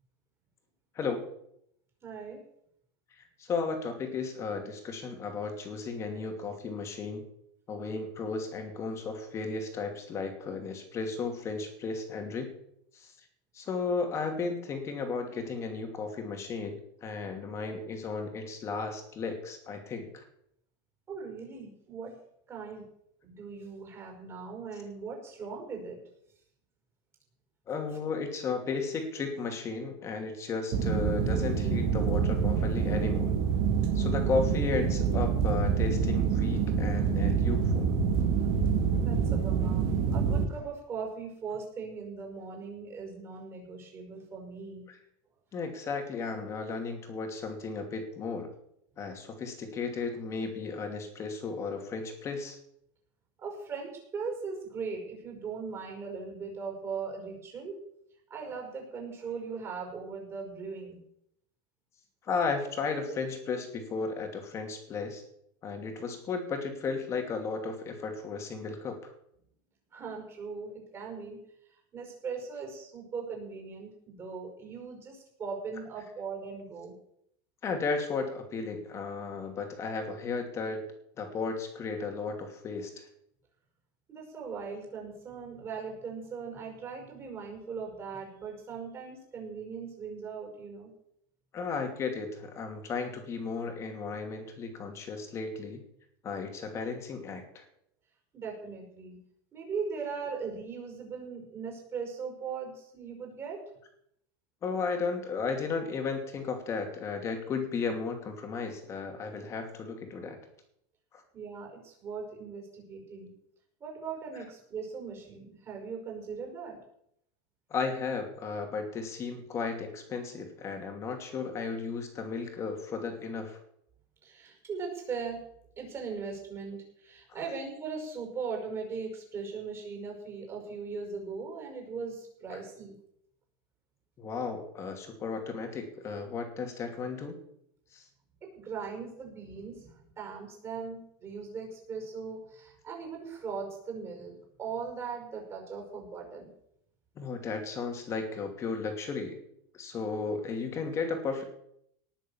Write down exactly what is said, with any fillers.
Hello. Hi. So our topic is a discussion about choosing a new coffee machine, uh, weighing pros and cons of various types like uh, Nespresso, French press, and drip. So I've been thinking about getting a new coffee machine, and mine is on its last legs, I think. Oh, really? What kind do you have now and what's wrong with it? Uh, it's a basic drip machine, and it just uh, doesn't heat the water properly anymore. So the coffee ends up uh, tasting weak and uh, lukewarm. That's a bummer. A good cup of coffee first thing in the morning is non negotiable for me. Exactly, I'm uh, learning towards something a bit more uh, sophisticated, maybe an espresso or a French press. A French press is great if you don't mind a little bit of a ritual. I love the control you have over the brewing. I've tried a French press before at a friend's place, and it was good, but it felt like a lot of effort for a single cup. True, it can be. Nespresso is super convenient, though. You just pop in a pod and go. And that's what appealing. Uh, but I have heard that the pods create a lot of waste. That's a wild concern, valid concern. I try to be mindful of that, but sometimes convenience wins out, you know. Ah, I get it. I'm trying to be more environmentally conscious lately. Uh, it's a balancing act. Definitely. Maybe there are reusable Nespresso pods you could get? Oh, I don't, I didn't even think of that. Uh, that could be a more compromise. Uh, I will have to look into that. Yeah, it's worth investigating. What about an espresso machine? Have you considered that? I have, uh, but they seem quite expensive, and I'm not sure I will use the milk uh, further enough. That's fair. It's an investment. I went for a super automatic espresso machine a few, a few years ago and it was pricey. Wow, uh, super automatic. Uh, what does that one do? It grinds the beans, tamps them, brews the espresso, and even froths the milk. All that the touch of a button. Oh, that sounds like a pure luxury. So uh, you can get a perfect.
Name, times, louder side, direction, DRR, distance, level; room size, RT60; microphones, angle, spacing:
voice 1, 2.0-2.4 21.1-22.1 22.5-22.8 23.2-26.0 39.0-44.8 53.4-57.8 58.3-61.0 69.9-71.4 71.9-76.9 84.1-90.9 98.3-99.2 99.5-103.6 111.3-113.3 113.8-116.8 124.2-125.4 125.8-133.0 138.4-146.5, right 5 dB, 25° right, 1 dB, 5.6 m, -39 dB
voice 2, 3.4-7.2 7.7-12.5 12.9-13.1 13.5-20.2 27.7-33.3 33.9-38.0 44.9-45.0 45.5-48.5 49.0-52.6 62.2-65.2 65.6-69.1 77.6-80.8 81.2-83.1 91.5-95.8 96.2-97.6 104.6-110.4 117.7-123.6 127.3-127.4 132.5-132.6 134.2-137.4 137.9-138.0 147.2-149.4 149.8-151.4, left 4 dB, 25° left, 5 dB, 2.6 m, -34 dB
sound 1, 30.7-40.4, right 6 dB, 50° right, 1.9 m, -27 dB
19.0 x 7.2 x 7.2 m, 0.73 s
supercardioid pair, 165°, 12 cm